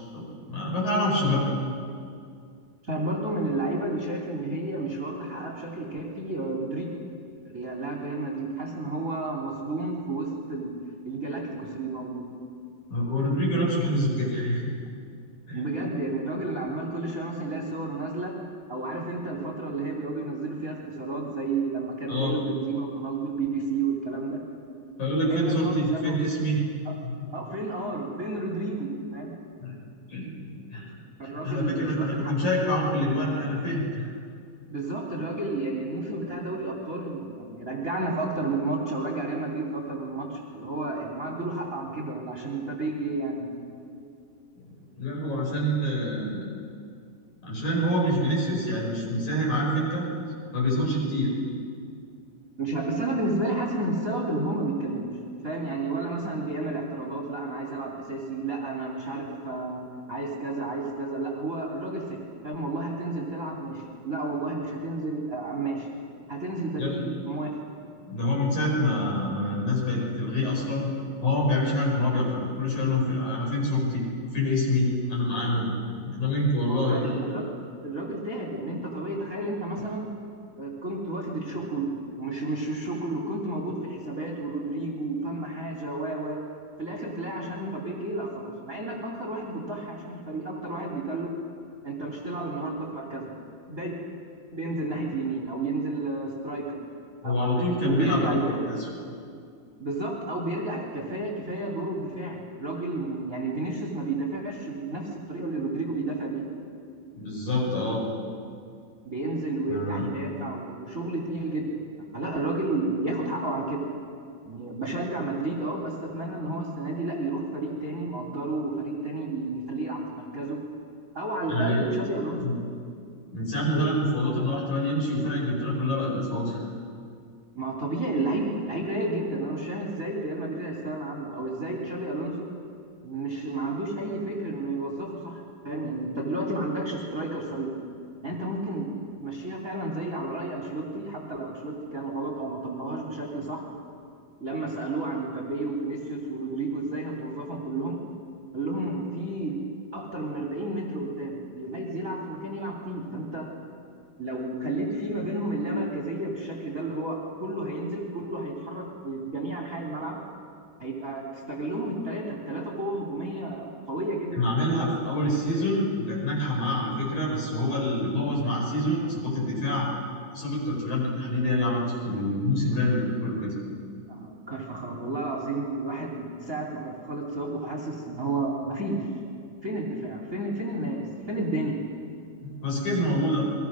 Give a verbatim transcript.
ما ما تعرفش بقى. فبرضه من اللعيبه اللي شايف ان هي مش واخده حقها بشكل كافي رودريجو. هي لاعب ريال مدريد، حاسس ان هو مصدوم في وسط الجلاكتيكوس اللي موجود. هو رودريجو نفسه حاسس بكده بجد، يعني الراجل اللي عمال كل شويه مثلا يلاقي صور نازله، او عارف انت الفتره اللي هي بيقعدوا ينزلوا فيها استشارات زي لما كان بنزيما وقناه بي بي سي والكلام ده، فيقول لك فين صورتي فين اسمي اه فين اه فين رودريجو، فاهم؟ انا مشارك معاهم في الاجوان، انا فين بالظبط. الراجل يعني الموسم بتاع دوري الابطال رجعنا في اكتر من ماتش، او رجع ريال مدريد في اكتر من ماتش، هو يا جماعه ادوا له حق عن كده ولا عشان مبابي يجي يعني؟ لا هو عشان عشان هو مش فينيسيوس، يعني مش مساهم، عارف انت ما بيظهرش كتير. مش عارف، بس انا بالنسبه لي حاسس ان السبب ان هو ما بيتكلمش، فاهم يعني؟ ولا مثلا بيعمل اعتراضات، لا انا عايز العب اساسي، لا انا مش عارف عايز كذا عايز كذا، لا هو الراجل ساكت، فاهم؟ والله هتنزل تلعب ماشي، لا والله مش هتنزل ماشي، هتنزل تدريب موافق. ده هو من ساعه ما الناس بقت تلغيه اصلا هو ما بيعملش حاجه، هو بيقول كل شويه لهم انا فين صورتي فين اسمي انا معاهم، احنا منكم والله. الراجل تعب، ان انت طبيعي تخيل انت مثلا كنت واخد الشو كله، ومش مش الشو كله، كنت موجود في الحسابات ورودريجو وفم حاجه و و في الاخر تلاقي عشان مبابي جه لا خلاص، مع انك اكتر واحد بتضحي عشان الفريق، اكتر واحد بيقول له انت مش هتلعب النهارده في مركزك، ده بينزل ناحيه اليمين او ينزل سترايكر، هو على طول كان بيلعب على المركز بالظبط، او بيرجع كفايه كفايه دور الدفاع. الراجل يعني فينيسيوس ما بيدافعش بنفس الطريقه اللي رودريجو بيدافع بيها بالظبط، اه بينزل ويرجع يدافع وشغل تقيل جدا. لا الراجل ياخد حقه عن كده. بشجع مدريد اه، بس اتمنى ان هو السنه دي لا يروح فريق تاني مقدره، فريق تاني يخليه يلعب في مركزه، او على الاقل تشافي الونسو. من ساعه ما بدأ المفاوضات ان واحد تاني يمشي وفرق انجلترا كلها بقت مفاوضات. ما طبيعي، اللعيب لعيب رايق جدا، انا مش فاهم ازاي ريال مدريد هيستغنى عنه، او ازاي تشافي الونسو مش ما عندوش اي فكر انه يوظفه صح، فاهم؟ انت دلوقتي ما عندكش سترايكر صريح، انت ممكن تمشيها فعلا زي على راي انشيلوتي، حتى لو انشيلوتي كان غلط او ما طبقهاش بشكل صح. لما سالوه عن مبابي وفينيسيوس ورودريجو ازاي هتوظفهم كلهم، قال لهم في اكتر من أربعين متر قدام، اللي عايز يلعب في مكان يلعب فيه، فانت لو خليت في ما بينهم اللامركزيه بالشكل ده اللي هو كله هينزل كله هيتحرك في جميع انحاء الملعب، هيبقى تستغلهم الثلاثه الثلاثه قوه هجوميه قويه جدا. عملها في اول السيزون كانت ناجحه معاه على فكره، بس هو اللي بوظ مع السيزون صفات الدفاع، اصابه كارفاخال بالتحديد هي اللي عملت الموسم ده كله كده. كارفاخال والله العظيم الواحد ساعه ما كارفاخال اتصاب وحاسس ان هو مفيش، فين الدفاع؟ فين فين الناس؟ فين الدنيا؟ بس كده الموضوع ده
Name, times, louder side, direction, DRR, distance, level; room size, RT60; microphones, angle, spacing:
voice 1, 0.1-1.5 12.9-14.6 15.5-15.6 22.1-22.4 25.0-26.6 27.0-27.1 29.6-29.7 30.1-30.9 31.4-34.1 44.6-44.7 45.0-46.5 47.4-50.1 50.5-51.4 66.8-67.0 68.1-70.9 71.2-74.0 74.3-77.0 97.2-98.6 107.1-108.1 109.7-110.1 121.5-121.8 122.4-122.6 123.3-126.6 164.4-169.9 170.3-173.5 182.4-183.4, left 1 dB, 45° left, -2 dB, 6.5 m, -26 dB
voice 2, 2.8-6.9 7.4-10.7 11.0-12.3 15.5-18.4 18.7-24.4 25.2-26.3 26.8-26.9 27.3-29.3 31.2-32.5 34.7-43.5 52.6-55.1 55.4-59.8 60.1-65.9 66.3-67.5 76.6-77.5 77.8-80.0 80.6-86.4 86.8-91.3 91.8-93.3 93.7-94.0 94.5-96.8 97.2-98.6 99.8-106.4 109.0-111.8 112.1-113.8 114.5-120.6 121.1-122.4 123.7-123.9 127.5-132.5 133.0-137.7 138.2-138.9 139.2-143.6 144.4-148.0 148.5-149.6 149.9-153.5 154.2-160.2 160.8-164.4 174.1-179.1 179.6-181.8, right 2 dB, 25° right, 0 dB, 2.3 m, -31 dB
29.5 x 22.0 x 6.1 m, 2.4 s
omnidirectional pair, 4.9 m